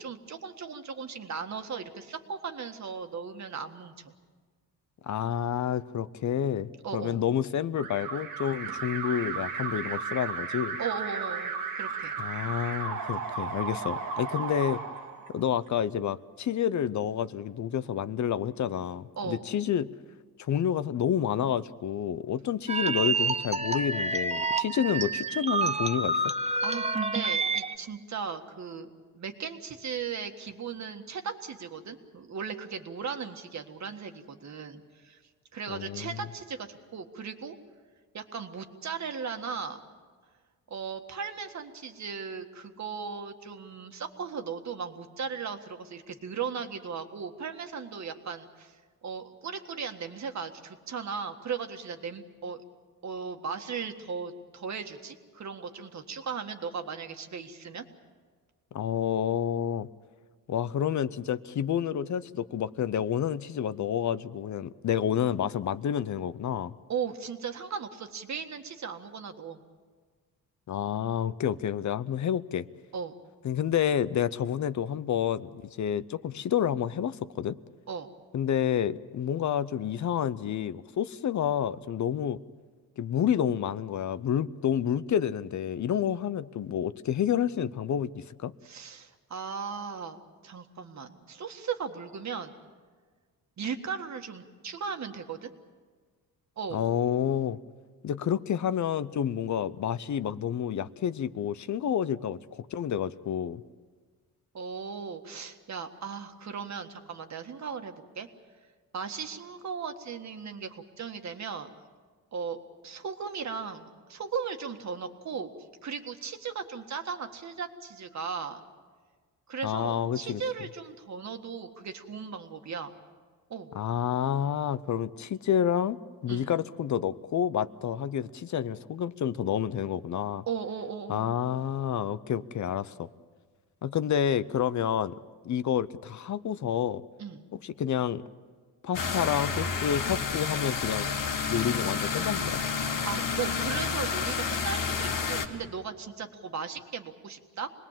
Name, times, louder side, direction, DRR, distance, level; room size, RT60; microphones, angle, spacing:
voice 1, 0.0-4.1 6.8-7.2 10.8-12.1 19.2-19.4 26.6-28.9 29.1-35.2 35.5-37.6 38.1-39.8 40.7-48.8 49.0-52.6 53.0-57.8 66.9-69.6 72.9-73.1 77.9-78.1 88.6-92.5 93.6-95.5 96.6-96.8 104.5-108.3 108.9-111.7 112.3-112.6 112.8-115.5 115.8-118.6 119.5-122.9 123.5-123.7 126.3-126.5 130.5-131.3 137.2-137.5 143.0-147.7, right 6 dB, 50° right, 6 dB, 1.7 m, -37 dB
voice 2, 5.0-10.8 12.2-14.8 15.3-19.9 20.4-26.3 35.7-36.2 58.7-59.9 60.5-66.7 70.7-72.7 73.4-77.6 78.3-82.4 83.0-88.5 96.7-97.6 98.0-103.6 119.6-120.4 123.7-130.4 131.1-133.1 133.8-135.1 135.4-137.0 137.6-138.2 138.8-141.1 141.5-142.6, left 9 dB, 55° left, 15 dB, 0.7 m, -29 dB
Alarm, 7.8-15.7, right 5 dB, 70° right, 1.8 m, -34 dB
sound 1, 22.7-27.8, right 3 dB, 20° right, 0.6 m, -28 dB
sound 2, 138.9-145.5, left 5 dB, 75° left, 2.1 m, -30 dB
26.0 x 20.0 x 7.5 m, 1.5 s
cardioid pair, 125°, 34 cm